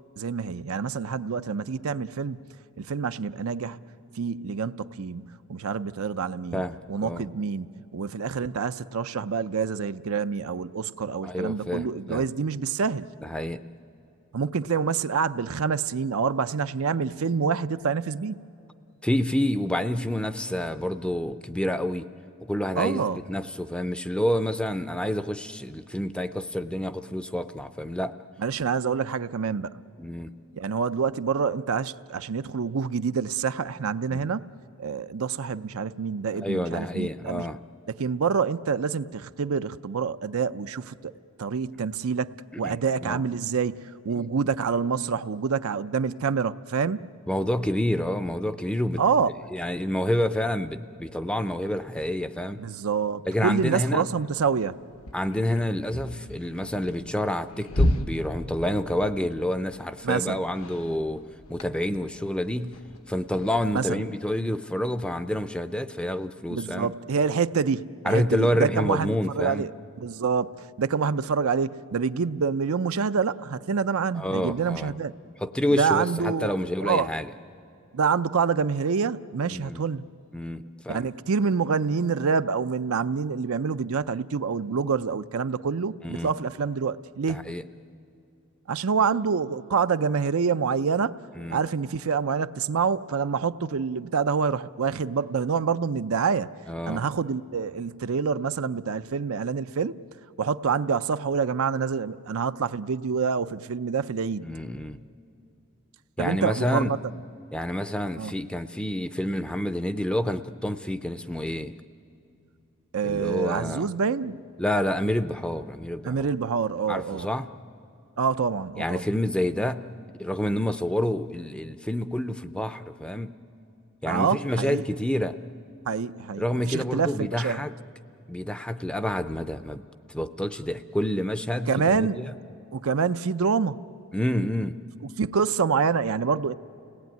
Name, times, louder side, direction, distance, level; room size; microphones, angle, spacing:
voice 1, 0.2-2.4 2.8-3.8 4.2-6.6 6.9-13.1 14.3-18.4 22.8-23.2 28.4-29.8 30.5-34.5 34.8-37.5 37.9-41.0 41.4-47.1 49.0-49.3 52.6-54.8 60.0-60.4 63.7-64.0 66.5-69.7 70.0-75.1 75.7-76.6 76.8-77.1 77.9-80.0 80.9-87.4 88.7-91.2 91.5-96.5 96.9-100.0 100.4-104.5 106.2-107.0 108.2-108.3 112.9-114.4 116.0-117.3 118.2-119.1 124.1-124.8 125.9-127.6 131.7-132.2 132.7-133.9 135.2-136.5, right 5 dB, 75° right, 0.5 m, -27 dB
voice 2, 6.5-7.3 11.2-12.3 13.2-13.6 19.0-22.1 22.5-28.1 30.0-30.3 34.1-34.3 36.3-37.6 42.5-43.2 44.1-44.3 47.3-49.0 49.5-52.6 53.2-54.0 55.1-61.2 61.5-62.8 63.1-66.9 68.1-69.7 74.1-74.9 75.4-77.3 79.5-79.8 80.3-81.1 86.0-86.3 87.3-87.6 91.4-91.6 96.7-97.0 104.4-105.0 106.2-107.0 107.5-111.7 113.0-113.9 114.6-116.3 116.9-117.5 118.8-119.8 120.2-123.3 124.0-125.4 126.4-127.7 128.3-129.8 130.1-132.3 134.1-134.7, left 1 dB, 5° left, 0.5 m, -28 dB
sound 1, 53.4-63.9, left 1 dB, 80° left, 1.4 m, -34 dB
30.0 x 18.0 x 9.3 m
head